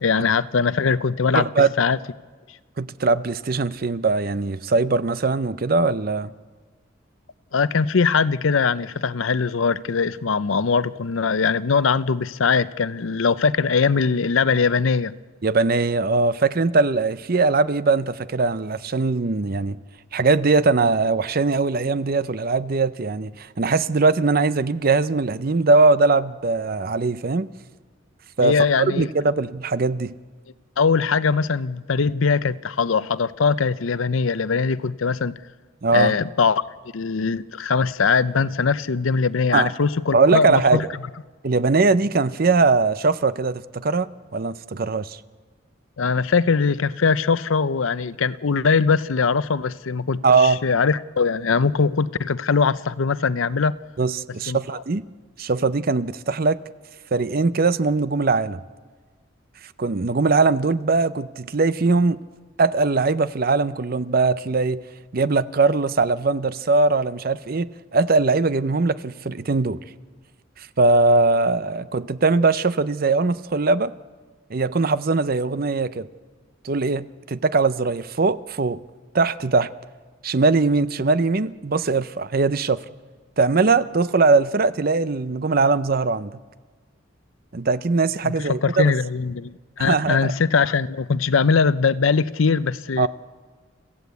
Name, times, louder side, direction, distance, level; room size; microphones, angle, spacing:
voice 1, 0.0-1.5 1.8-2.0 7.5-15.2 28.4-29.1 30.8-35.3 35.9-36.6 36.9-40.9 46.0-53.8 54.5-54.6 88.2-93.1, left 5 dB, 75° left, 0.6 m, -21 dB
voice 2, 1.3-1.7 2.8-6.3 15.4-19.8 20.1-27.5 28.4-28.6 28.9-30.1 35.8-36.2 39.5-39.7 40.1-40.8 41.4-45.2 50.2-50.6 54.0-55.0 55.4-56.6 57.1-58.6 59.8-62.2 62.6-64.8 65.1-67.7 67.9-69.8 70.6-73.9 74.5-76.1 76.6-78.8 79.1-79.7 80.2-82.8 83.4-86.3 87.5-88.9 89.8-90.3 93.0-93.1, right 3 dB, 45° right, 0.6 m, -20 dB
29.5 x 15.0 x 8.2 m
head